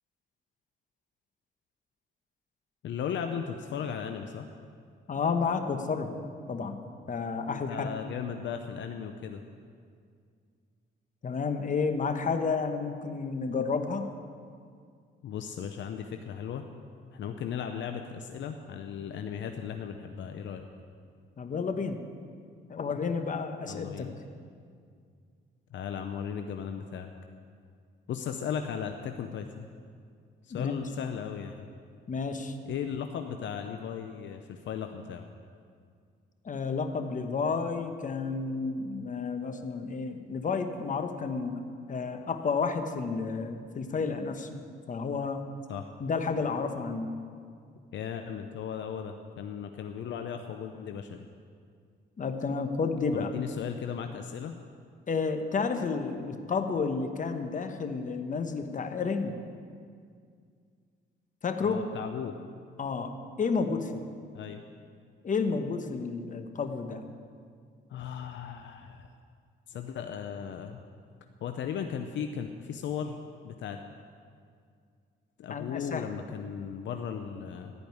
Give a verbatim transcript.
اللي هو اللي قاعد انت بتتفرج على انمي صح؟ اه، معاك بتفرج طبعا، ده احلى انت حاجه. جامد بقى في الانمي وكده. تمام، ايه معاك حاجه يعني ممكن نجربها؟ بص يا باشا، عندي فكرة حلوة. احنا ممكن نلعب لعبة أسئلة عن الأنميات اللي احنا بنحبها، ايه رأيك؟ طب يلا بينا، وريني بقى يلا بينا. اسئلتك. تعالى يا عم وريني الجمدان بتاعك. بص أسألك على أتاك اون تايتن. سؤال ماشي. سهل أوي يعني. ماشي. ايه اللقب بتاع ليفاي في الفايلق بتاعه؟ آه لقب ليفاي كان آه مثلا ايه، ليفاي معروف كان آه اقوى واحد في ال- في الفيلق نفسه، فهو صح. ده الحاجه اللي اعرفها عنه. جامد، هو ده هو ده كان كانوا بيقولوا عليه أقوى جندي بشري. طب تمام، خد دي طب بقى. اديني سؤال كده، معاك أسئلة. آه تعرف ال- القبو اللي كان داخل المنزل بتاع ايرين، اه، فاكره؟ بتاع أبوه. اه، ايه موجود فيه؟ أيوه. ايه الموجود في ال- القبو ده؟ آه. تصدق آه. هو تقريبا كان في كان في صور بتاعت انا أبوه اسهل. لما كان بره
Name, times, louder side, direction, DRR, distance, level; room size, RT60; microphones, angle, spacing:
voice 1, 2.8-4.5 7.5-9.4 15.2-16.7 17.1-20.7 23.7-24.2 25.7-27.1 28.1-29.7 30.4-31.7 32.6-35.3 45.7-45.9 47.9-51.3 53.1-54.5 61.6-62.4 64.3-64.6 67.9-69.1 69.7-70.8 71.4-73.2 73.4-73.8 75.4-77.7, left 7 dB, 70° left, 6 dB, 0.7 m, -36 dB
voice 2, 5.1-6.2 6.5-6.8 7.1-7.9 11.2-14.1 21.4-22.0 22.7-24.1 30.5-30.8 32.1-32.6 36.4-41.6 41.9-44.5 44.9-45.4 46.0-47.1 52.2-53.3 55.1-59.3 61.4-61.8 62.8-63.1 63.4-64.0 65.2-67.0 75.5-76.1, left 5 dB, 40° left, 7 dB, 1.1 m, -31 dB
15.0 x 5.2 x 9.4 m, 2.2 s
cardioid pair, 90°, 20 cm